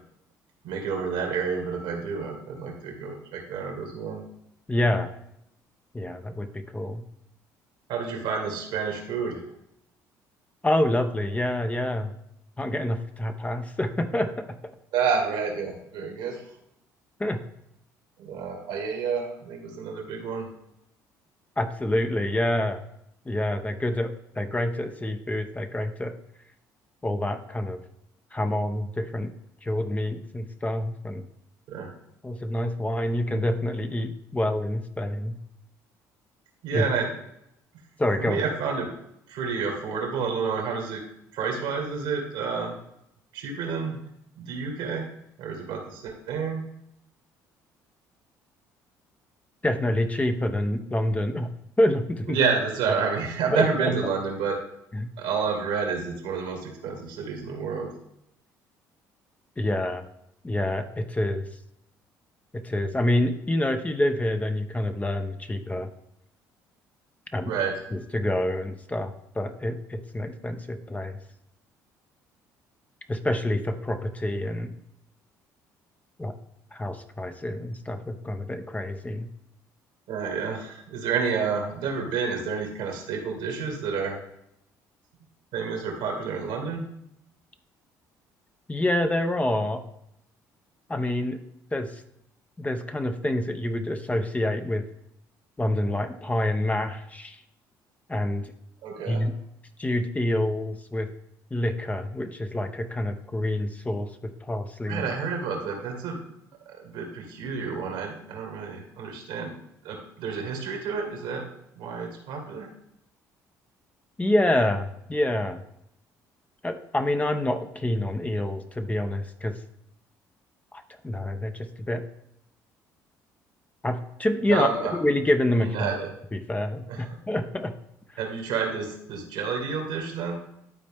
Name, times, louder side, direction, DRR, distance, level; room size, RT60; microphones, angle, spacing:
voice 1, 0.6-4.2 7.9-9.4 14.9-16.4 18.2-20.5 31.7-31.9 36.6-37.1 38.2-38.9 39.3-41.0 41.3-42.8 43.3-44.0 44.4-45.0 45.4-46.7 52.3-54.6 55.2-57.9 67.4-67.7 80.1-84.2 85.5-86.8 98.8-99.2 104.9-106.2 106.7-109.5 109.8-111.4 111.8-112.7 124.5-125.0 125.6-126.1 126.9-127.2 128.2-130.4, right 5 dB, 75° right, 2 dB, 1.9 m, -29 dB
voice 2, 4.7-5.1 5.9-7.0 10.6-12.2 12.6-14.6 17.2-17.4 21.6-22.8 23.3-26.1 27.0-27.8 28.3-29.3 29.6-31.3 32.2-35.4 36.7-36.8 38.0-38.4 49.6-51.5 51.8-52.4 53.5-53.7 54.9-55.1 59.6-60.0 60.4-61.5 62.5-65.9 67.3-67.5 67.9-71.2 73.1-74.7 76.2-76.3 76.7-79.3 88.7-89.8 90.9-91.4 91.7-92.0 92.6-94.8 95.6-97.4 98.1-98.5 99.1-99.3 99.8-101.1 101.5-105.0 114.2-115.6 116.6-119.6 120.7-122.0 123.8-124.7 125.0-126.0 126.3-127.7, left 1 dB, 15° left, 7 dB, 0.9 m, -27 dB
12.0 x 4.2 x 3.6 m, 0.78 s
hypercardioid pair, 65°, 8 cm